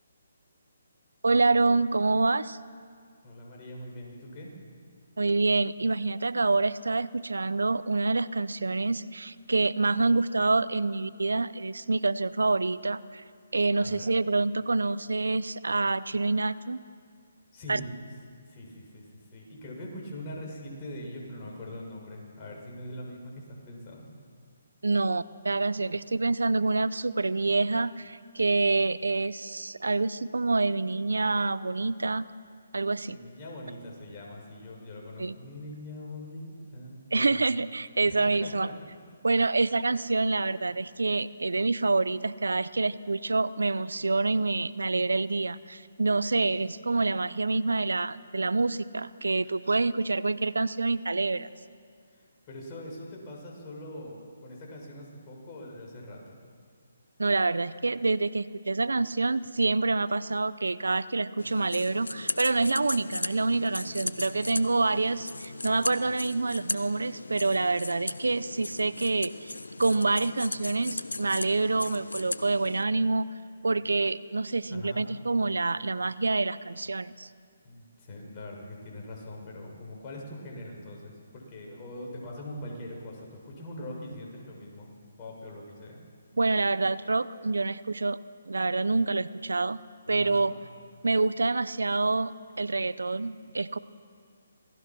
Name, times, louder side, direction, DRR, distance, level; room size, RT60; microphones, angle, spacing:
voice 1, 1.2-2.6 5.2-13.2 13.5-16.8 17.7-17.8 24.8-32.3 32.7-33.2 35.2-35.4 37.1-38.7 39.2-51.5 57.2-69.5 69.8-73.3 73.6-77.3 86.4-88.2 88.5-89.8 90.1-90.5 91.0-92.3 92.6-93.8, right 3 dB, 85° right, 17 dB, 0.7 m, -27 dB
voice 2, 3.2-4.5 13.8-14.1 17.5-17.9 18.5-24.1 33.1-37.5 38.1-38.7 39.3-39.6 49.4-49.5 52.5-56.4 73.7-73.9 74.7-75.0 77.6-86.0 90.1-90.5, left 1 dB, 30° left, -2 dB, 6.8 m, -42 dB
sound 1, 61.4-72.8, left 2 dB, 90° left, 1.0 m, -37 dB
27.0 x 19.0 x 6.2 m, 2.1 s
figure-of-eight pair, 145°, 0 cm